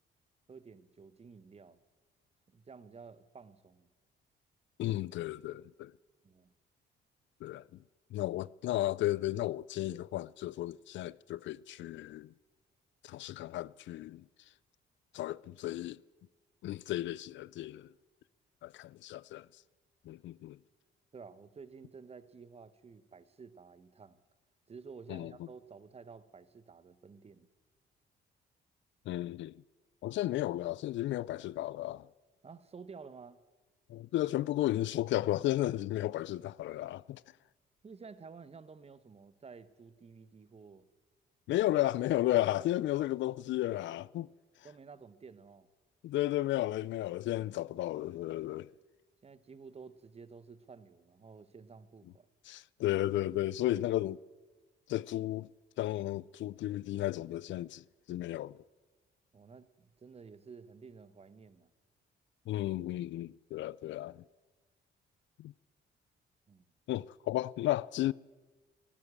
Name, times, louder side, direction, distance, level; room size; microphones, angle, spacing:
voice 1, 0.5-1.8 2.5-3.9 6.2-6.5 21.1-24.2 24.7-27.5 32.4-33.4 37.8-40.9 44.6-45.7 49.2-52.3 59.3-61.7 66.5-66.7, right 5 dB, 30° right, 0.9 m, -52 dB
voice 2, 4.8-5.9 7.4-7.6 8.1-12.3 13.0-14.2 15.1-16.0 16.6-17.9 18.6-19.5 20.1-20.6 25.1-25.3 29.1-29.6 30.0-32.1 33.9-37.2 41.5-44.3 46.0-48.7 52.5-54.2 54.9-55.5 55.8-58.6 62.5-64.2 65.4-65.5 66.9-68.1, left 15 dB, 70° left, 0.4 m, -33 dB
13.0 x 12.5 x 8.5 m
cardioid pair, 90°, 20 cm